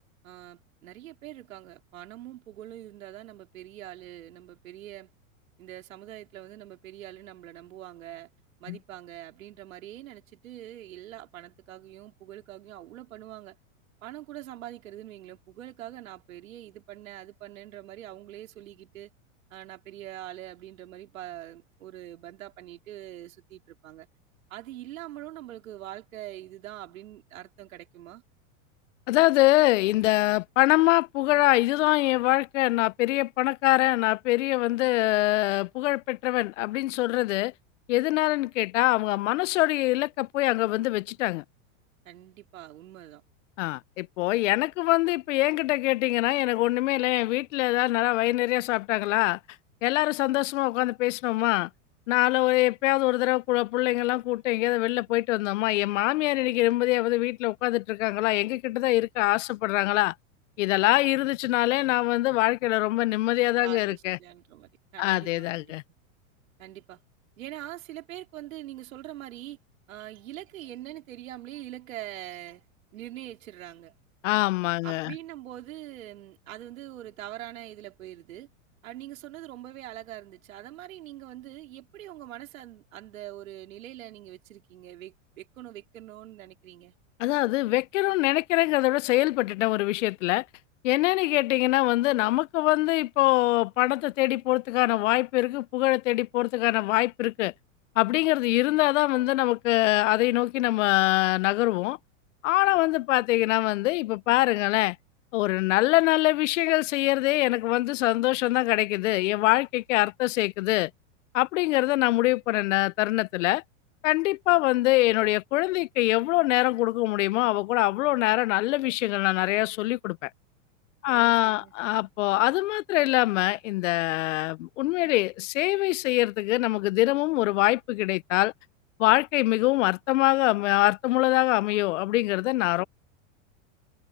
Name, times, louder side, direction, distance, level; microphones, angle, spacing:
voice 1, 0.2-5.1 5.6-8.3 8.6-13.6 14.0-19.1 19.5-24.1 24.5-28.2 42.0-43.2 63.6-65.8 66.6-67.0 67.4-69.6 69.9-72.6 72.9-73.9 74.8-78.5 78.8-87.0 98.4-98.6 102.6-102.8 121.1-122.1, right 13 dB, 85° right, 4.2 m, -43 dB
voice 2, 29.1-37.5 37.9-41.4 43.6-49.4 49.8-51.7 52.1-60.1 60.6-64.2 65.0-65.8 74.2-75.1 87.2-90.4 90.8-97.5 98.0-102.0 102.4-105.0 105.3-110.9 111.3-113.6 114.0-120.3 121.0-128.5 129.0-132.8, left 18 dB, 65° left, 0.8 m, -24 dB
supercardioid pair, 145°, 39 cm